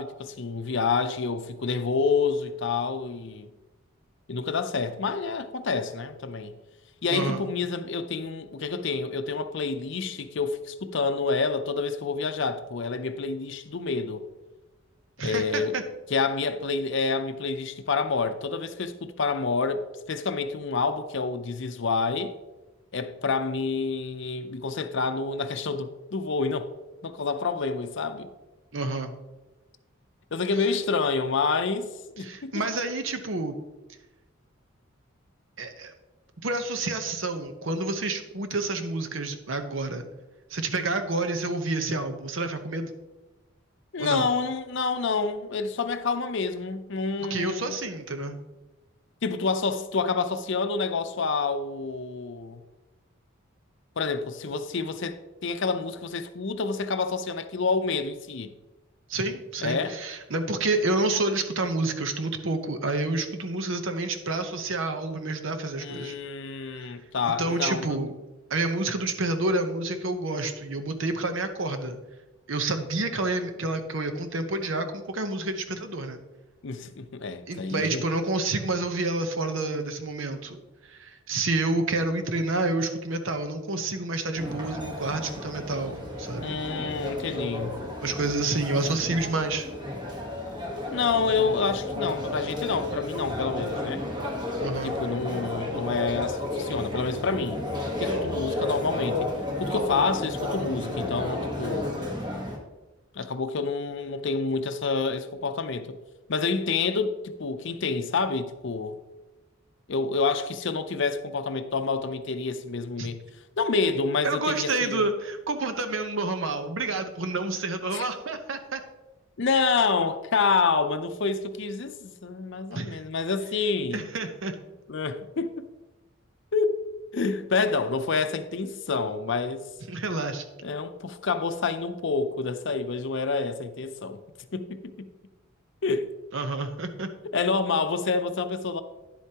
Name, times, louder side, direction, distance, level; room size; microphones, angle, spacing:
voice 1, 0.0-3.5 4.3-6.5 7.0-14.2 15.2-15.8 16.1-22.3 22.9-26.7 27.0-28.3 30.3-32.6 43.9-47.7 49.2-52.6 54.0-58.5 59.6-60.0 65.8-68.0 76.6-78.0 86.4-87.8 90.9-94.0 94.8-97.6 98.0-99.3 99.6-102.0 103.1-106.0 106.3-109.0 109.9-113.2 113.6-115.1 117.9-118.1 119.4-124.0 124.9-125.7 126.5-126.8 127.1-129.7 130.6-134.2 134.5-134.9 135.8-136.1 137.3-138.8, left 4 dB, 60° left, 0.6 m, -28 dB
voice 2, 7.1-7.4 15.2-15.8 28.7-29.1 32.2-33.6 35.6-35.9 36.4-40.1 40.5-42.9 44.0-44.3 47.3-48.4 59.1-66.2 66.7-66.9 67.2-68.1 68.5-72.0 72.5-76.2 77.5-80.6 80.8-86.6 88.0-89.7 94.6-94.9 113.0-113.1 114.2-118.8 122.7-123.0 123.9-124.6 129.9-130.4 136.3-137.1, right 2 dB, 65° right, 0.9 m, -29 dB
sound 1, 84.3-102.6, left 1 dB, 20° right, 1.3 m, -32 dB
10.0 x 8.1 x 2.9 m
head